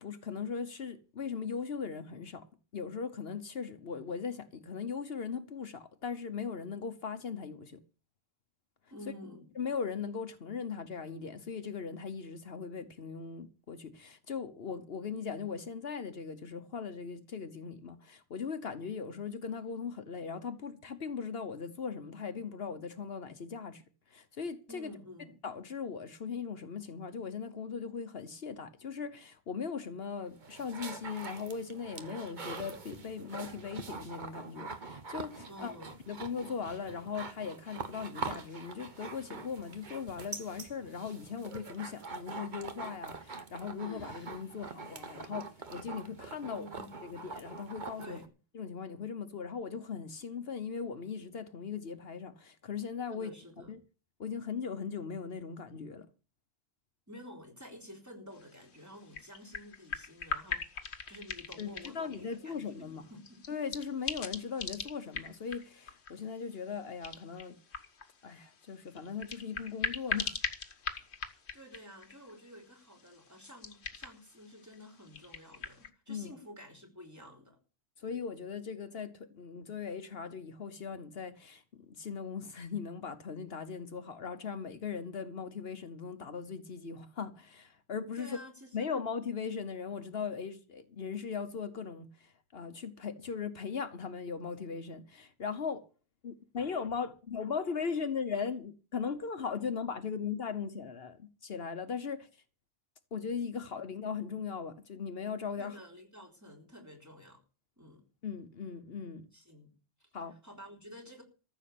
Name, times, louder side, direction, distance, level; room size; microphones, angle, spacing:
voice 1, 0.0-2.4 2.7-7.8 9.6-23.8 24.1-24.9 25.4-35.7 36.1-46.6 47.0-48.2 48.5-53.3 53.7-53.8 54.2-56.1 61.6-63.1 63.5-67.5 68.2-70.3 76.1-76.3 78.0-88.4 88.7-95.8 96.2-102.3 103.1-105.7 108.2-109.3 110.1-110.4, left 6 dB, 70° left, 1.2 m, -39 dB
voice 2, 8.9-9.5 24.7-25.4 35.5-35.9 46.4-46.9 48.0-48.3 53.1-53.8 57.1-63.4 71.2-77.6 88.2-88.9 105.6-107.4 107.8-108.0 109.3-109.7 110.0-110.1 110.4-111.2, equal, 15° right, 3.9 m, -51 dB
sound 1, 30.2-48.3, right 4 dB, 45° right, 1.3 m, -44 dB
sound 2, 43.3-43.5 43.8-44.5 44.8-44.9 45.6-45.7 46.4-46.8, left 3 dB, 25° left, 1.5 m, -51 dB
sound 3, 58.3-75.9, left 5 dB, 90° left, 1.5 m, -42 dB
14.5 x 6.9 x 8.4 m
omnidirectional pair, 1.1 m